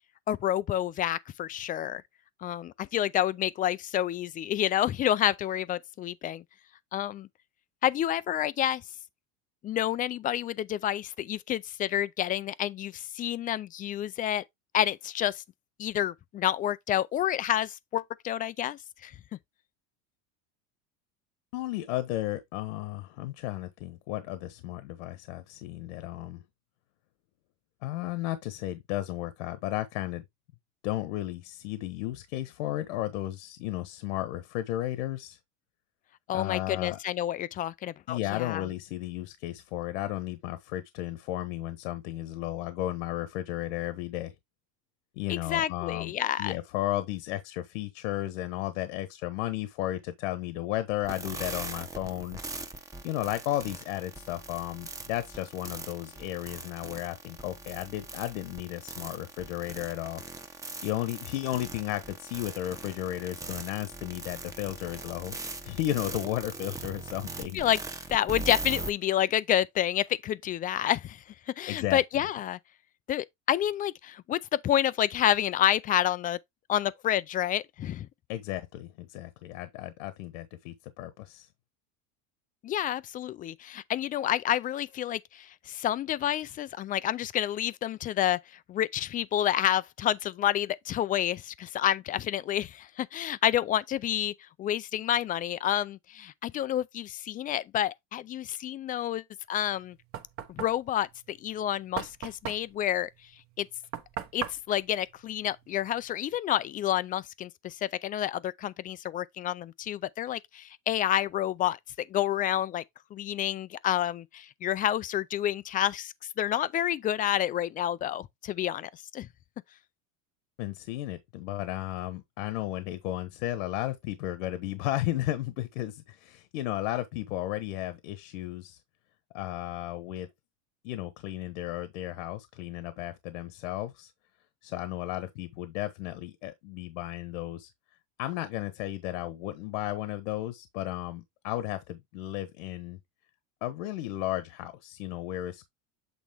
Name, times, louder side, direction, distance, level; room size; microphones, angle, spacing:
voice 1, 0.3-2.0 2.4-6.4 6.9-7.3 7.8-8.8 9.6-14.4 14.7-15.4 15.8-19.1 36.3-38.6 45.3-46.5 67.5-67.8 68.1-71.2 71.6-72.6 73.1-76.4 76.7-78.1 82.6-88.4 88.7-94.3 94.6-100.0 100.5-103.1 103.6-103.7 104.3-111.8 112.1-112.8 113.1-119.3, left 11 dB, 25° left, 0.3 m, -29 dB
voice 2, 21.5-26.4 27.8-30.2 30.8-35.4 36.3-37.0 38.1-44.3 45.2-46.1 46.4-52.4 53.0-60.2 60.8-65.4 65.6-67.6 71.7-72.0 78.3-81.5 120.6-128.8 129.3-130.3 130.8-134.1 134.6-137.7 138.2-143.0 143.6-145.7, left 14 dB, 85° left, 1.3 m, -34 dB
sound 1, 51.0-68.9, right 2 dB, 10° right, 0.9 m, -40 dB
Knock, 99.6-106.1, right 9 dB, 35° right, 1.2 m, -40 dB
8.3 x 4.2 x 3.5 m
cardioid pair, 145°, 37 cm